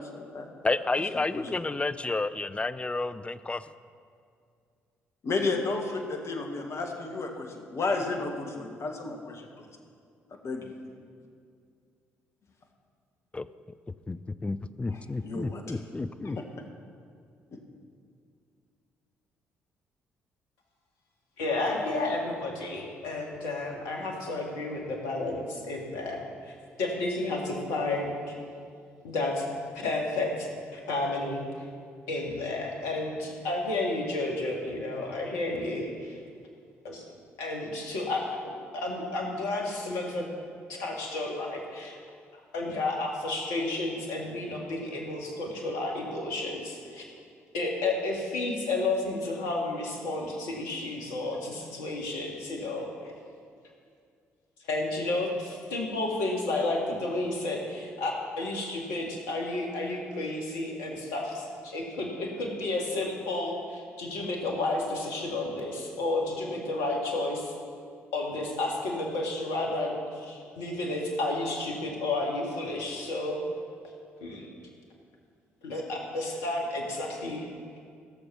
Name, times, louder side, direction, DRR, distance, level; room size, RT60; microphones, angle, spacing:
voice 1, 0.0-0.5 0.9-1.5 5.2-9.7 10.4-10.7 14.9-15.8 16.2-16.4 17.5-17.6, left 3 dB, 50° left, 3 dB, 1.7 m, -33 dB
voice 2, 0.6-3.6 13.3-13.5 14.1-16.4, left 3 dB, 20° left, 13 dB, 0.5 m, -31 dB
voice 3, 21.4-28.3 29.0-29.5 29.8-31.4 32.1-36.2 36.8-37.0 37.4-40.3 40.8-42.0 42.5-47.1 47.5-53.1 54.6-58.1 58.4-67.5 68.1-73.4 74.2-74.5 75.6-77.5, left 2 dB, 70° left, 0 dB, 2.0 m, -31 dB
16.0 x 6.9 x 6.0 m, 2.3 s
figure-of-eight pair, 45°, 6 cm